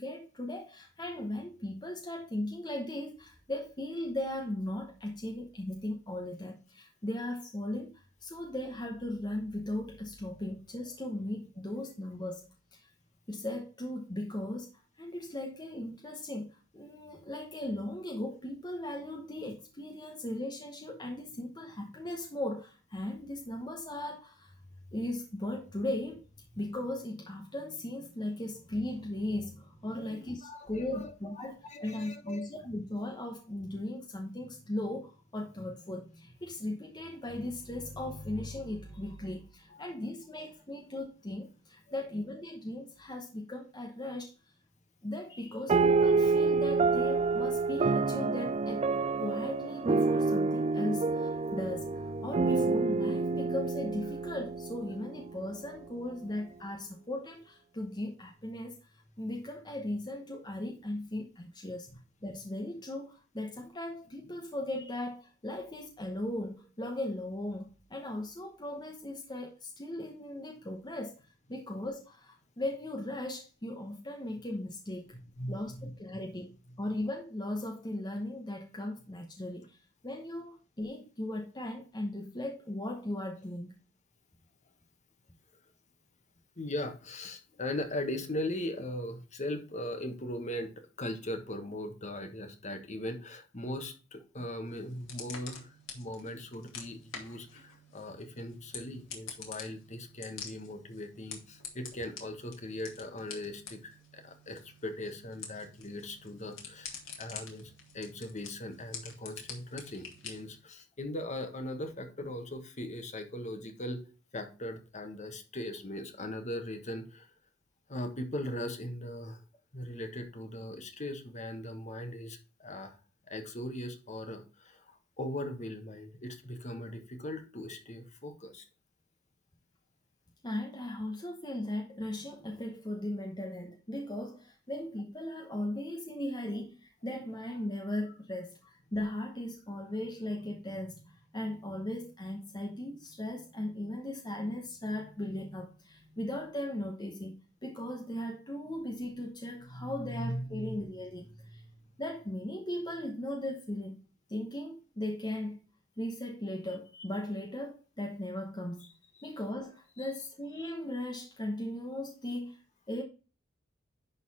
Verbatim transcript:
get today. And when people start thinking like this, they feel they are not achieving anything all the time. They are falling, so they have to run without stopping just to meet those numbers. It's a truth because, and it's like a interesting. Mm, like a long ago, people valued the experience, relationship, and the simple happiness more. And these numbers are is but today because it often seems like a speed race or like a scoreboard and al- also the joy of doing something slow or thoughtful. It's repeated by the stress of finishing it quickly, and this makes me to think that even the dreams has become a rush, that because people feel that they must be achieved them uh, quietly before something else does, or before life becomes a difficult. So even the person goals that are supported to give happiness become a reason to hurry and feel anxious. That's very true that sometimes people forget that life is alone long and long, and also progress is sti- still in, in the progress, because when you rush, you often make a mistake, loss the clarity, or even loss of the learning that comes naturally when you take your time and reflect what you are doing. Yeah, and additionally, uh, self uh, improvement culture promote the ideas that even most um, more moments should be used uh, essentially. Means while this can be motivating, it can also create an unrealistic uh, expectation that leads to the uh, means exhibition and the constant rushing. Means in the uh, another factor also phy- psychological factor and the stress. Means another reason uh, people rush in the related to the stress when the mind is uh, exhausted or uh, overwhelmed. It's become uh, difficult to stay focused. And I also feel that rushing affect for the mental health, because when people are always in a hurry, that mind never rests. The heart is always like a test, and always anxiety, stress, and even the sadness start building up without them noticing, because they are too busy to check how they are feeling really, that many people ignore their feeling, thinking they can reset later, but later that never comes, because the same rush continues the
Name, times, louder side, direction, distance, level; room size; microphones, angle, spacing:
voice 1, 0.0-12.9 13.3-14.7 15.0-24.5 24.9-26.2 26.5-44.3 45.0-48.9 49.2-61.9 62.2-71.2 71.5-75.1 75.5-83.7 130.4-147.3 147.6-151.6 152.0-154.0 154.3-155.6 156.0-158.9 159.2-163.0, left 1 dB, 20° left, 1.0 m, -38 dB
voice 2, 29.9-31.1 31.4-32.5 39.7-39.8 61.9-62.0 75.3-75.9 86.6-114.0 114.3-117.3 117.9-119.4 119.7-123.0 123.3-128.6 149.7-150.8 159.2-159.3 160.0-160.1, left 1 dB, 40° left, 1.4 m, -39 dB
sound 1, 45.7-55.4, right 4 dB, 30° right, 0.4 m, -28 dB
sound 2, 94.7-110.6, left 6 dB, 80° left, 2.5 m, -48 dB
11.0 x 4.1 x 4.2 m
head